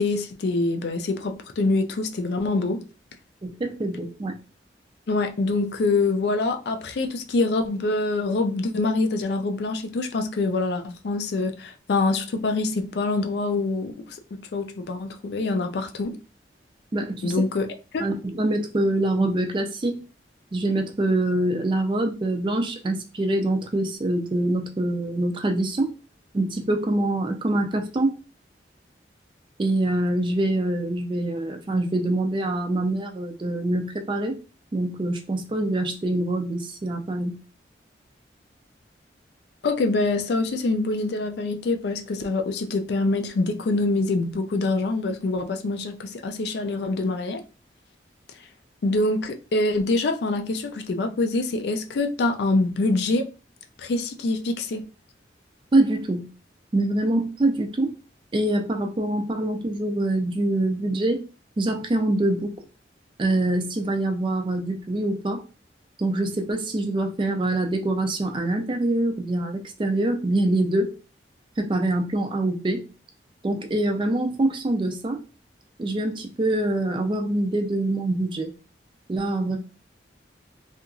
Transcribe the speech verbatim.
Et c'était bah, ses propres tenues et tout, c'était vraiment beau. C'est très très beau. Ouais. Ouais, donc euh, voilà. Après, tout ce qui est robe, euh, robe de mariée, c'est-à-dire la robe blanche et tout, je pense que voilà, la France, euh, enfin, surtout Paris, c'est pas l'endroit où, où tu vois, où tu peux pas en retrouver, il y en a partout. Bah, tu sais, Donc, euh, est-ce hein, que- je vais pas mettre euh, la robe classique. Je vais mettre euh, la robe euh, blanche inspirée d'entre, de notre, nos traditions, un petit peu comme, en- comme un caftan. Et euh, je vais, euh, je vais, euh, enfin, je vais demander à ma mère euh, de me le préparer. Donc, euh, je pense pas que je vais acheter une robe ici à Paris. ok, ben ça aussi c'est une bonne idée la vérité parce que ça va aussi te permettre d'économiser beaucoup d'argent parce qu'on va pas se mentir que c'est assez cher les robes de mariée. Donc, euh, déjà, enfin, la question que je t'ai pas posée, c'est est-ce que tu as un budget précis qui est fixé? Pas du tout, mais vraiment pas du tout. Et euh, par rapport, en parlant toujours euh, du euh, budget, j'appréhende beaucoup euh, s'il va y avoir euh, du pluie ou pas. Donc je ne sais pas si je dois faire euh, la décoration à l'intérieur, ou bien à l'extérieur, ou bien les deux, préparer un plan A ou B. Donc et euh, vraiment en fonction de ça, je vais un petit peu euh, avoir une idée de mon budget. Là,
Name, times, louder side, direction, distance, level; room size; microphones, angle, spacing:
voice 1, 0.0-2.8 5.1-16.1 17.2-17.7 17.9-18.1 39.6-47.4 48.8-53.2 53.8-54.9, left 2 dB, 65° left, 0.4 m, -25 dB
voice 2, 3.4-4.4 16.9-17.4 18.0-20.0 20.5-25.9 26.3-28.2 29.6-34.4 34.7-37.4 55.7-56.3 56.7-57.9 58.3-61.2 61.6-62.5 63.2-65.4 66.0-70.9 71.6-72.9 73.4-75.2 75.8-78.5 79.1-79.6, right 1 dB, 25° right, 0.3 m, -25 dB
2.8 x 2.4 x 2.5 m
head